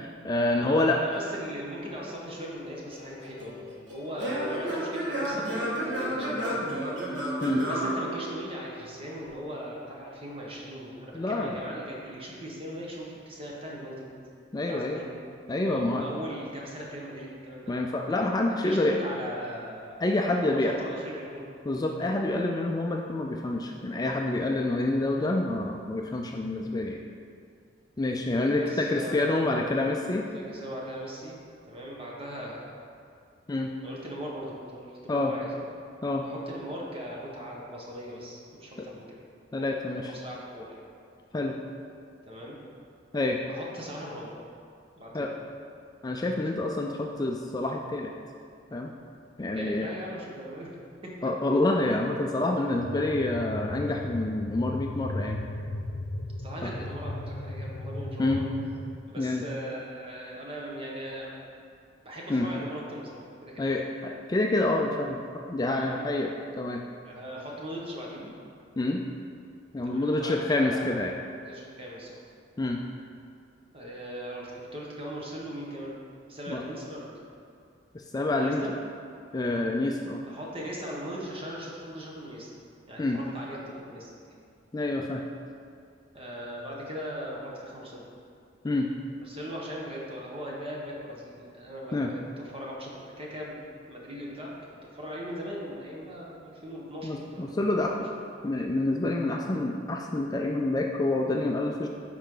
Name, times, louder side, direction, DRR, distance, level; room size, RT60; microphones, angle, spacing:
voice 1, 0.0-1.0 7.4-7.6 11.1-11.6 14.5-15.0 15.5-16.1 17.7-19.0 20.0-20.8 21.7-27.0 28.0-30.2 33.5-33.7 35.1-35.3 36.0-36.3 38.8-38.9 39.5-40.1 41.3-41.6 43.1-43.4 45.1-45.3 46.0-48.1 48.7-48.9 49.4-49.9 51.2-55.4 56.6-56.7 58.2-58.4 59.2-59.4 62.3-62.5 63.6-65.2 65.5-66.8 68.8-69.0 69.7-71.1 72.6-72.8 76.5-76.6 77.9-78.6 79.3-80.2 83.0-83.2 84.7-85.2 88.6-88.9 91.9-92.1 97.0-97.9 98.4-101.9, left 2 dB, 20° left, 1 dB, 0.4 m, -27 dB
voice 2, 0.6-7.0 7.6-14.1 14.7-15.2 15.6-17.7 18.5-20.1 20.3-21.5 28.5-29.6 30.3-31.4 31.7-32.7 33.8-35.7 36.2-39.2 39.9-40.8 42.3-42.6 43.5-44.4 45.0-45.3 49.5-50.7 51.0-51.1 56.4-58.5 59.1-61.3 62.0-63.6 65.7-66.0 67.0-68.3 69.8-71.0 71.3-72.2 73.7-76.0 76.3-77.1 78.3-78.7 80.3-82.6 82.9-84.4 86.1-88.1 89.2-93.6 93.9-94.5 94.9-98.0, equal, 30° right, -3 dB, 1.3 m, -39 dB
Singing / Plucked string instrument, 2.9-8.8, equal, 80° right, 1.7 m, -31 dB
sound 1, 52.8-59.0, left 1 dB, 75° left, 0.6 m, -36 dB
10.5 x 4.6 x 3.8 m, 2.3 s
head